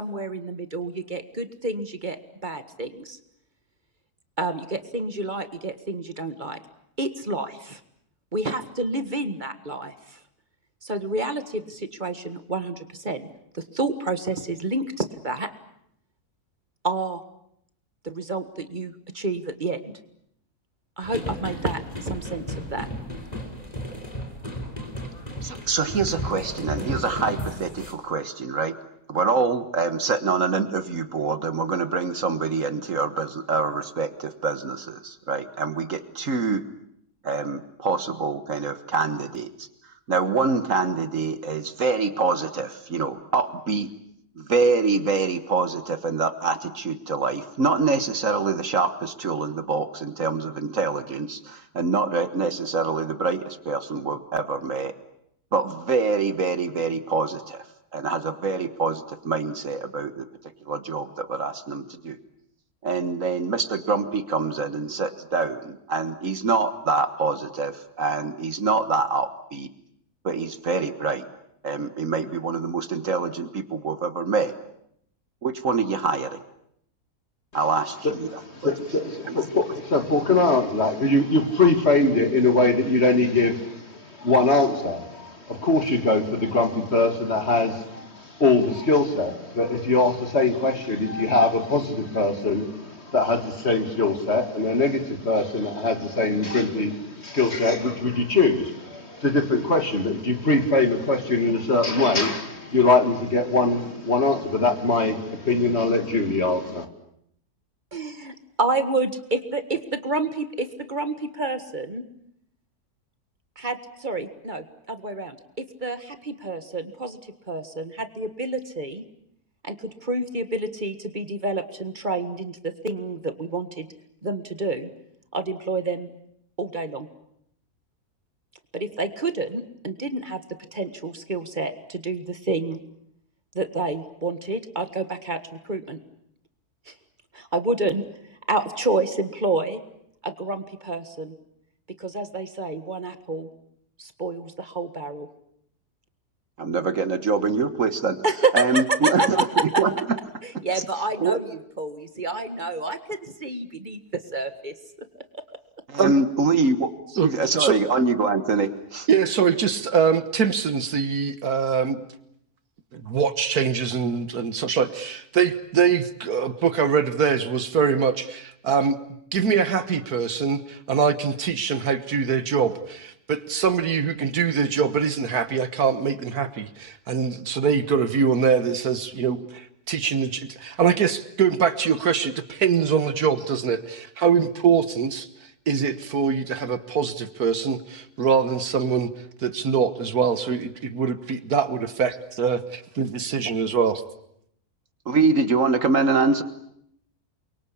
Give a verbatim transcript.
somewhere in the middle. You get good things, you get bad things. Um, you get things you like, you get things you don't like. It's life. We have to live in that life. So the reality of the situation, one hundred percent, the thought processes linked to that are the result that you achieve at the end. I hope I've made that some sense of that. So, so here's a question, and here's a hypothetical question, right? We're all um, sitting on an interview board, and we're going to bring somebody into our business, our respective businesses, right? And we get two um, possible kind of candidates. Now, one candidate is very positive, you know, upbeat, very, very positive in their attitude to life. Not necessarily the sharpest tool in the box in terms of intelligence, and not necessarily the brightest person we've ever met, but very, very, very positive, and has a very positive mindset about the particular job that we're asking them to do. And then Mister Grumpy comes in and sits down, and he's not that positive, and he's not that upbeat, but he's very bright. Um, he might be one of the most intelligent people we've ever met. Which one are you hiring? I'll ask you that. So, Paul, can I answer that? Because you, you've pre-framed it in a way that you'd only give one answer. Of course you go for the grumpy person that has all the skill sets, but if you ask the same question, if you have a positive person that has the same skill set and a negative person that has the same grumpy skill set, which would you choose? It's a different question, but if you pre-frame a question in a certain way, you're likely to get one one answer, but that's my opinion. I'll let Julie answer. I would, if the if the grumpy if the grumpy person had, sorry, no, other way around. If the happy person, positive person, had the ability and could prove the ability to be developed and trained into the thing that we wanted them to do, I'd employ them all day long. But if they couldn't and didn't have the potential skill set to do the thing that they wanted, I'd go back out to recruitment. I wouldn't, out of choice, employ a grumpy person, because, as they say, one apple spoils the whole barrel. I'm never getting a job in your place then. Um, yeah, but I know you, Paul. You see, I know. I can see beneath the surface. um, Lee, what, so, sorry, so, on you go, Anthony. Yeah, sorry, just um, Timson's, the um, watch changes and, and such like. They, they, a book I read of theirs was very much, um, give me a happy person and I can teach them how to do their job. But somebody who can do their job but isn't happy, I can't make them happy. And so they've got a view on there that says, you know, teaching the... And I guess going back to your question, it depends on the job, doesn't it? How important is it for you to have a positive person rather than someone that's not as well? So it, it would be, that would affect uh, the decision as well. Lee, did you want to come in and answer?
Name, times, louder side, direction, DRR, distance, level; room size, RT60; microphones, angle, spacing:
voice 1, 0.0-2.2 2.4-3.2 4.4-6.6 7.0-7.8 8.3-10.2 10.8-13.3 13.5-15.5 16.8-17.2 18.0-19.9 21.0-22.4 22.7-22.9 107.9-112.0 113.6-117.2 117.5-119.0 119.6-123.9 124.2-124.9 125.3-126.1 126.6-127.1 128.7-130.4 130.7-132.8 133.5-136.0 136.9-137.0 137.3-138.0 138.5-139.8 140.2-141.3 142.0-143.5 144.0-145.3 148.2-149.8 150.4-151.5 151.8-154.7 155.3-155.4, right 2 dB, 30° right, 10 dB, 1.8 m, -28 dB
sound 1, 21.0-27.9, equal, 25° left, 3.9 m, -34 dB
voice 2, 25.4-28.7 29.1-36.6 37.2-39.7 40.1-43.9 44.4-54.9 55.5-57.6 57.9-60.2 60.7-62.2 62.8-69.7 70.2-71.3 71.6-74.5 75.4-76.4 77.5-79.6 146.6-148.2 148.5-149.5 149.8-149.9 151.2-151.4 155.9-156.9 157.2-159.1 195.1-196.4, right 4 dB, 55° right, 11 dB, 1.8 m, -25 dB
voice 3, 78.0-106.9, left 3 dB, 45° left, 6 dB, 2.7 m, -22 dB
voice 4, 159.1-162.0 162.9-169.0 169.3-185.3 185.7-189.1 189.4-194.0, right 7 dB, 75° right, 12 dB, 1.8 m, -23 dB
29.0 x 23.5 x 8.5 m, 0.73 s
omnidirectional pair, 1.6 m